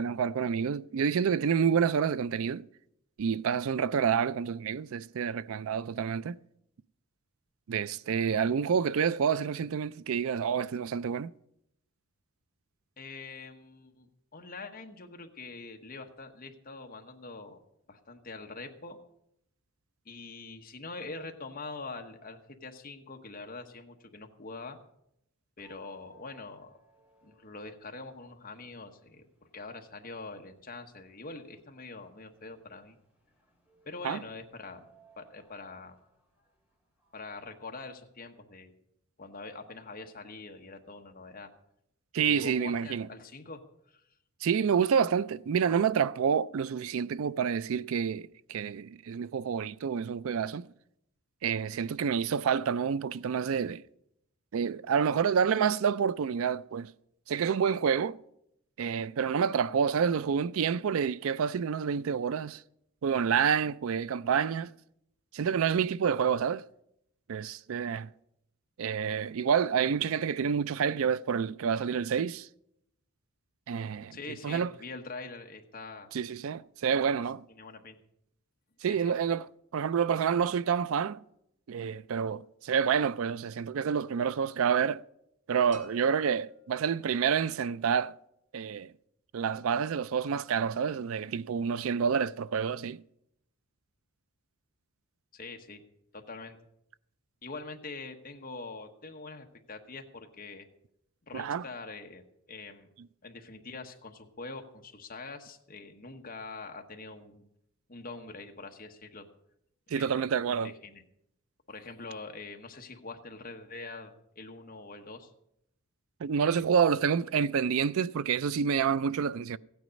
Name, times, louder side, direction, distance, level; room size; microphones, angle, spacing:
voice 1, 0.0-2.7 3.2-6.4 7.7-11.3 34.0-34.2 42.1-43.1 44.4-50.7 51.4-53.8 54.5-56.9 57.3-58.2 58.8-62.6 63.0-64.7 65.3-66.7 67.3-68.1 68.8-72.5 73.7-74.2 74.4-74.7 76.1-77.5 78.8-81.2 81.7-85.0 85.5-88.1 88.5-88.9 89.3-93.0 101.3-101.6 109.9-110.7 116.2-119.6, right 7 dB, 65° right, 0.4 m, -28 dB
voice 2, 13.0-17.6 17.9-19.0 20.0-24.8 25.6-26.8 27.2-29.2 29.5-33.0 33.9-34.9 35.2-36.0 37.1-38.7 39.2-41.5 42.2-43.6 43.9-44.0 74.1-76.1 77.5-78.0 78.9-79.1 95.3-95.8 96.1-96.6 97.4-100.7 101.3-102.9 103.2-107.5 107.9-109.3 109.9-110.2 110.6-111.0 111.7-115.3 116.4-116.7, left 3 dB, 40° left, 1.1 m, -44 dB
sound 1, 25.6-37.5, equal, 5° right, 2.6 m, -65 dB
sound 2, 85.7-87.6, left 5 dB, 35° right, 1.8 m, -52 dB
15.5 x 9.4 x 5.2 m
head